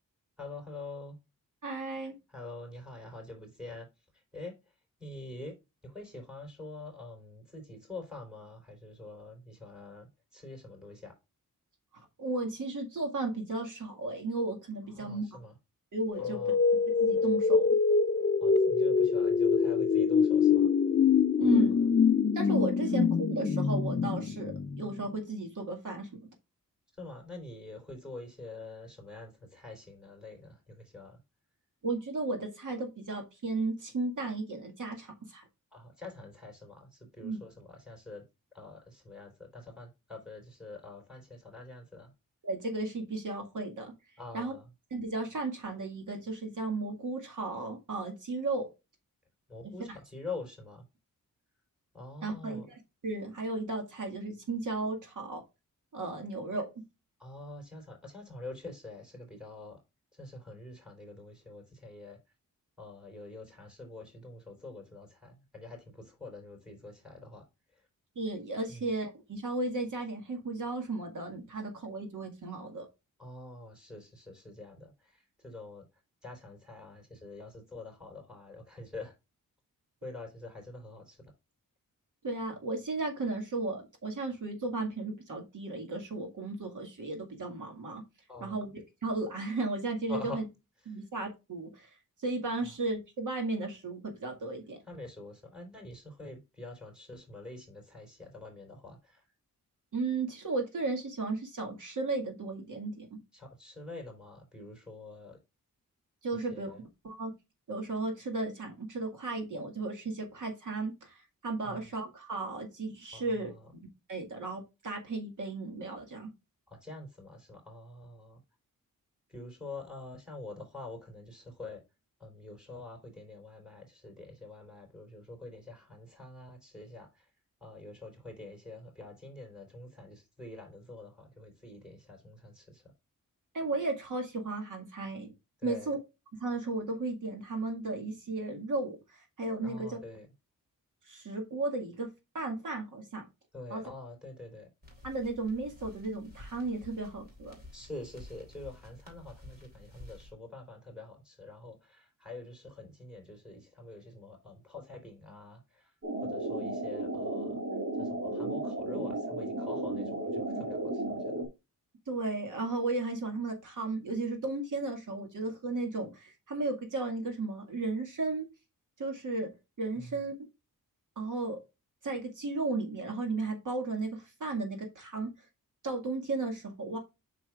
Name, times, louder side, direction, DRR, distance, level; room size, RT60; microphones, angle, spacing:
voice 1, 0.4-1.2 2.3-4.7 5.0-5.6 5.8-11.1 15.0-15.6 16.2-16.6 18.4-20.7 21.4-21.8 22.8-22.9 26.9-31.2 35.7-38.2 38.5-42.1 44.2-44.7 49.5-50.9 51.9-52.7 57.2-59.8 60.1-62.2 62.8-67.9 68.7-68.9 73.2-75.9 76.2-79.2 80.0-81.3 88.3-88.7 90.1-90.4 90.8-91.1 92.6-92.7 94.8-99.3 103.3-105.4 106.3-106.8 111.6-111.8 113.1-113.7 116.7-118.4 119.3-121.8 122.2-127.3 127.6-132.9 135.6-136.0 139.6-140.3 143.5-144.7 147.7-157.6 158.0-161.5 170.0-170.2, left 2 dB, ahead, 1 dB, 3.6 m, -46 dB
voice 2, 1.6-2.2 11.9-15.3 15.9-16.4 17.0-17.8 21.4-21.7 22.3-26.3 31.8-35.4 37.2-37.4 42.4-43.9 44.3-44.6 44.9-48.7 49.9-50.0 52.2-55.4 55.9-56.7 68.2-72.9 82.2-88.0 88.4-88.7 89.0-90.4 90.9-94.8 99.9-103.2 106.2-106.8 107.0-107.3 107.7-113.5 114.1-116.3 133.5-135.3 135.6-136.0 136.3-140.0 141.0-142.1 142.3-143.2 143.7-143.8 145.0-147.6 162.1-168.5 169.0-169.5 169.8-170.5 171.2-171.6 172.0-175.5 175.8-177.0, right 3 dB, 60° right, 2 dB, 1.9 m, -34 dB
sound 1, 16.1-25.1, left 5 dB, 30° left, 0.4 m, -25 dB
sound 2, 144.8-150.3, left 2 dB, 25° right, 3.5 m, -52 dB
sound 3, 156.0-161.5, right 2 dB, 45° right, 1.9 m, -34 dB
8.2 x 6.1 x 2.4 m, 0.24 s
wide cardioid pair, 175°, 34 cm